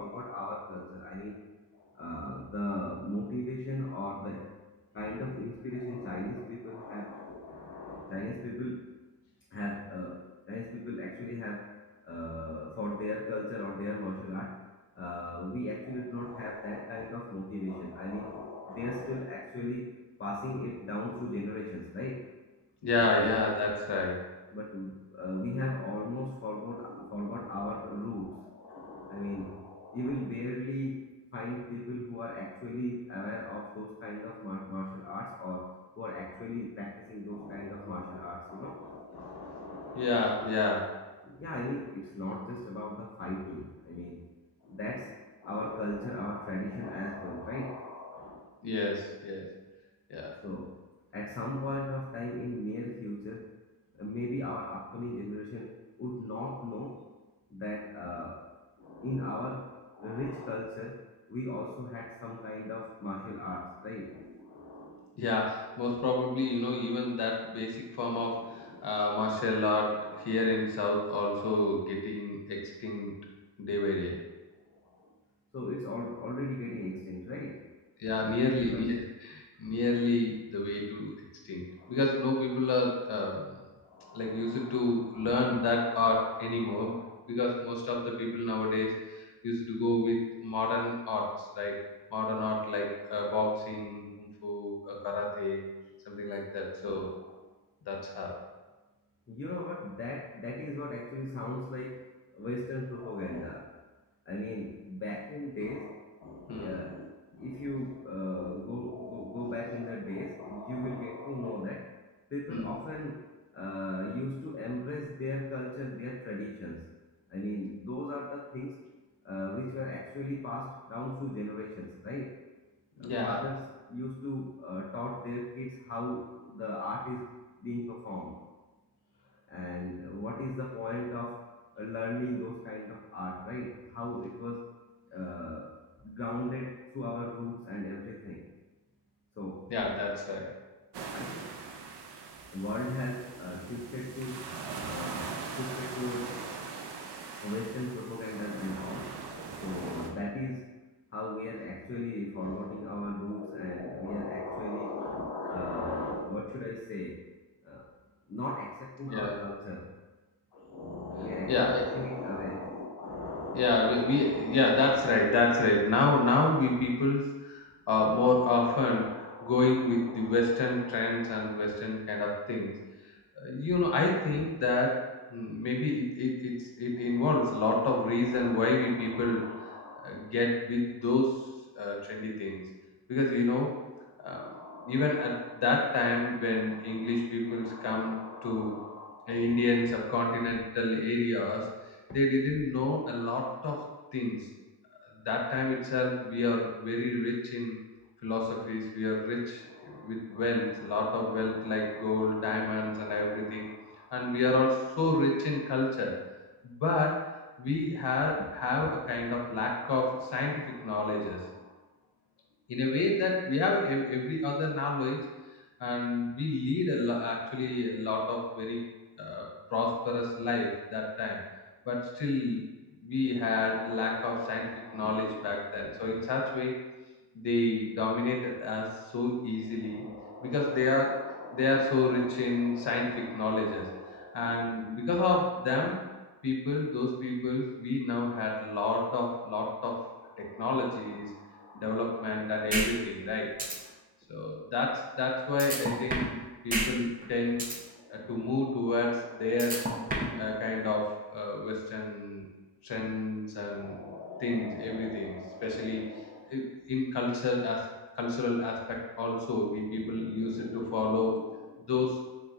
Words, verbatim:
about our culture. I mean, uh, the motivation or the kind of inspiration Chinese people have. Chinese people have uh, Chinese people actually have uh, for their culture or their martial art. Uh, we actually do not have that kind of motivation. I mean, they are still actually passing it down through generations, right? Yeah, But yeah, that's right. but uh, we have almost forgot forgot our roots. I mean, you will barely find people who are actually aware of those kind of mar- martial arts or who are actually practicing those kind of martial arts. You know, Yeah, yeah. yeah. I mean, it's not just about the fighting. I mean, that's our culture, our tradition as well, right? Yes, yes. Yeah. So, at some point of time in near future, uh, maybe our upcoming generation would not know that uh, in our rich culture we also had some kind of martial arts, right? Yeah, most probably, you know, even that basic form of uh, martial art here in South also getting extinct day by day. So it's all already getting extinct, right? Yeah, nearly, near, nearly the way to extinct because no people are um, like used to learn that art anymore because most of the people nowadays used to go with modern arts, right? Modern art like uh, boxing, kung fu, uh, karate, something like that. So that's how. You know what, that that is what actually sounds like western propaganda. I mean, back in days, uh, Hmm. if you uh, go, go go back in the days, you will get to know that people Hmm. often uh, used to embrace their culture, their traditions. I mean, those are the things uh, which were actually passed down through generations, right? Uh, Yeah. fathers used to uh, taught their kids how the art is being performed and what is the point of uh, learning those kind of art, right? How it was uh, grounded through our roots and everything. So Yeah, that's right. I think world has uh, shifted to uh, shifted towards western propagandas and all. So that is how we are actually forgetting our roots, and we are actually uh, what should I say, uh, not accepting our Yeah. culture. We are Yeah. actually pushing it away. Yeah, we, we yeah, that's right, that's right. Now now we peoples are more often going with the western trends and western kind of things. Uh, you know, I think that mm, maybe it, it it's it involves a lot of reason why we people uh, get with those uh, trendy things because you know, um, even at that time when English peoples come to Indian subcontinental areas, they didn't know a lot of things. That time itself we are very rich in philosophies, we are rich with wealth, lot of wealth like gold, diamonds and everything, and we are also rich in culture, but we have have a kind of lack of scientific knowledges in a way that we have ev- every other knowledge, and we lead a lo- actually a lot of very uh, prosperous life that time, but still we had lack of scientific knowledge back then. So in such way they dominated us so easily because they are they are so rich in scientific knowledges, and because of them people those peoples we now had lot of lot of technologies, development and everything, right? So that's that's why I think people tend uh, to move towards their uh, kind of uh, western trends and things, everything, especially i- in culture as cultural aspect also we people use it to follow those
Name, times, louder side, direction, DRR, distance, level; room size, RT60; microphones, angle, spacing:
voice 1, 0.0-1.4 2.0-4.5 4.9-7.1 8.1-8.9 9.5-11.7 12.0-14.6 14.9-18.3 18.7-19.9 20.2-22.3 23.0-23.3 24.5-28.4 29.1-29.6 29.9-38.8 41.2-44.2 44.7-45.1 45.5-47.8 50.4-50.8 51.1-53.5 53.9-57.0 57.5-58.5 59.0-59.7 60.0-61.0 61.3-64.1 75.5-77.6 78.2-78.9 99.3-102.1 102.3-103.7 104.3-105.9 106.6-107.0 107.4-111.9 112.3-113.2 113.5-116.9 117.3-118.8 119.2-122.4 123.0-127.3 127.6-128.4 129.5-131.4 131.8-134.6 135.1-135.7 136.0-138.5 139.4-139.7 141.1-141.5 142.5-144.5 144.8-146.4 147.4-149.1 149.6-150.7 151.1-154.9 155.5-157.2 157.6-157.9 158.3-159.9 161.2-162.7 208.4-208.5 224.9-225.6, left 2 dB, 30° left, -2 dB, 0.5 m, -37 dB
voice 2, 6.7-8.1 16.2-17.0 17.7-19.1 22.8-24.2 26.9-27.0 27.4-27.5 28.7-30.1 37.3-38.1 38.5-40.9 44.6-44.7 45.4-45.8 46.3-46.4 46.8-49.5 50.1-50.3 58.8-59.1 60.0-60.4 64.1-73.1 73.6-74.2 78.0-81.1 81.4-81.6 81.9-83.5 83.9-91.7 92.1-95.6 96.1-97.4 97.9-98.4 103.0-103.5 105.6-105.8 106.2-107.0 107.3-107.5 108.3-108.7 108.9-109.1 109.4-109.8 110.4-111.4 112.5-112.7 123.0-123.4 139.7-140.5 149.7-150.2 152.3-152.5 153.4-156.3 159.1-159.4 160.5-172.7 173.4-175.0 175.3-181.3 181.7-182.6 183.1-183.7 184.2-191.6 192.1-193.8 194.1-194.5 195.0-197.8 198.2-206.1 206.6-207.2 207.6-211.6 212.7-215.2 215.8-218.8 219.2-221.4 221.9-222.6 223.0-226.7 227.3-236.0 236.4-240.0 240.3-243.5 244.3-246.3 246.6-247.6 248.0-252.5 252.8-257.8 258.1-262.2, left 3 dB, 85° left, 0 dB, 0.9 m, -30 dB
sound 1, 140.9-150.1, right 4 dB, 85° right, 0.5 m, -41 dB
sound 2, 242.7-242.9 243.2-243.3 243.6-243.8 245.6-246.4 246.7-246.9 247.2-247.8 249.6-250.4, right 1 dB, 20° right, 0.7 m, -29 dB
3.9 x 3.7 x 2.4 m, 1.2 s
cardioid pair, 85°, 40 cm